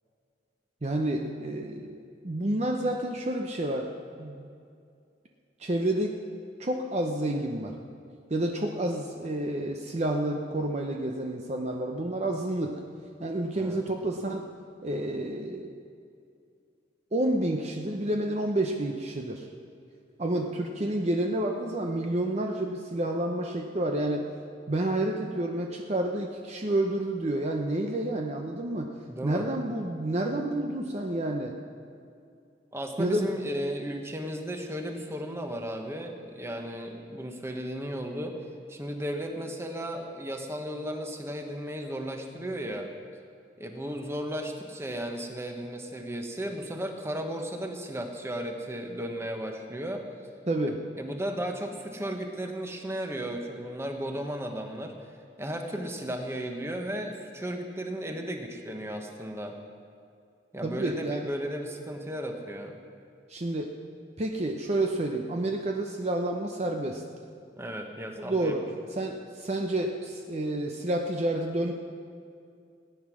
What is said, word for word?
Yani e, bunlar zaten şöyle bir şey var. Çevrede çok az zengin var. Ya da çok az e, silahlı korumayla gezen insanlar var. Bunlar azınlık. Yani ülkemize toplasan e, on bin kişidir, bilemedin on beş bin kişidir. Ama Türkiye'nin geneline baktığın zaman milyonlarca bir silahlanma şekli var. Yani ben hayret ediyorum ya, çıkardı iki kişiyi öldürdü diyor. Yani neyle, yani anladın mı? Değil mi? Nereden bu nereden buldun sen yani? Aslında Ya da bizim e, ülkemizde şöyle bir sorun da var abi. Yani bunu söylediğin iyi oldu. Şimdi devlet mesela yasal yollarla silah edinmeyi zorlaştırıyor ya. E bu zorlaştıkça yani silah edinme seviyesi bu sefer kara borsada bir silah ticareti dönmeye başlıyor. tabii. E bu da daha çok suç örgütlerinin işine yarıyor. Çünkü bunlar godoman adamlar. E her türlü silah yayılıyor ve suç örgütlerinin eli de güçleniyor aslında. Ya böyle Tabii de bir yani, böyle de bir sıkıntı yaratıyor. şimdi peki şöyle söyleyeyim. Amerika'da silahlanma serbest. Evet, yasal değil. Doğru. Sen sence e, silah ticareti dön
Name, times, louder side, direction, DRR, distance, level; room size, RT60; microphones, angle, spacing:
voice 1, 0.8-2.0 2.2-3.9 4.2-4.5 5.6-6.2 6.6-7.7 8.3-12.8 13.2-14.5 14.8-15.7 17.1-19.5 20.2-24.2 24.7-28.9 29.2-31.5 33.0-33.3 50.5-50.8 60.6-61.2 63.3-63.7 64.2-67.0 68.1-68.6 68.9-71.7, right 1 dB, 35° right, 2 dB, 0.7 m, -29 dB
voice 2, 29.1-29.5 32.7-38.4 38.7-42.9 43.6-50.0 50.7-54.9 55.4-59.5 60.5-62.8 67.6-68.6, equal, 15° right, 3 dB, 1.2 m, -35 dB
17.5 x 9.7 x 6.1 m, 2.4 s
head